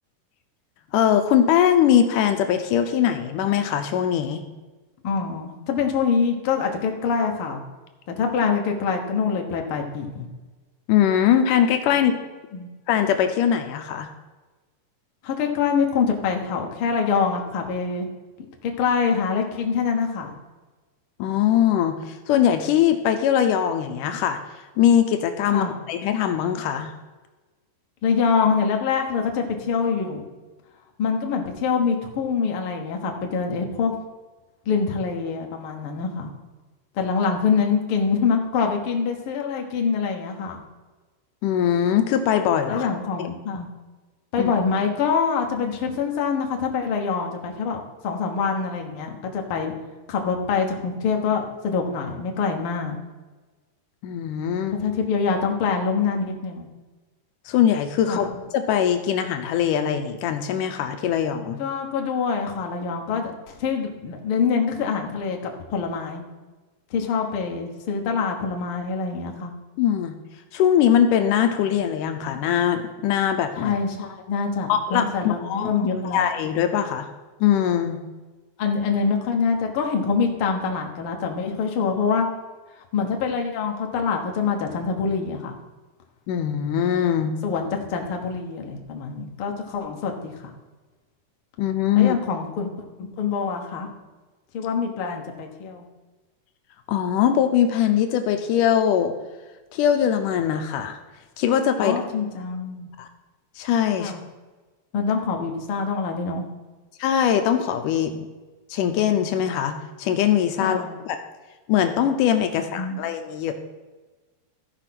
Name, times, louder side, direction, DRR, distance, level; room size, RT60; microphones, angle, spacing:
voice 1, 0.9-4.4 10.9-12.2 12.9-14.1 21.2-24.4 24.8-26.9 41.4-42.9 43.2-43.3 44.4-44.5 54.0-54.8 57.5-58.3 58.5-61.6 69.8-70.2 70.5-73.8 74.7-75.7 76.1-77.1 77.4-78.0 86.3-87.3 91.6-92.2 96.9-99.1 99.7-101.0 101.4-102.0 103.0-103.1 103.6-104.1 107.0-108.3 108.7-111.2 111.7-113.5, left 9 dB, 80° left, 7 dB, 2.2 m, -21 dB
voice 2, 5.0-7.6 8.2-10.3 11.9-12.0 12.5-12.7 15.2-18.1 18.6-20.3 25.5-25.7 28.0-30.2 31.0-34.0 34.7-36.3 37.0-40.6 42.7-43.7 44.3-49.7 50.1-53.0 54.7-56.7 58.1-58.3 61.6-65.4 65.7-66.2 66.9-69.5 73.6-76.2 78.6-82.3 82.9-85.5 87.4-90.5 92.0-93.9 94.5-95.9 101.8-102.9 104.0-104.2 104.9-106.4 110.6-111.0 112.5-113.0, left 5 dB, 55° left, 2 dB, 1.7 m, -25 dB
14.0 x 4.9 x 5.9 m, 1.2 s
omnidirectional pair, 3.7 m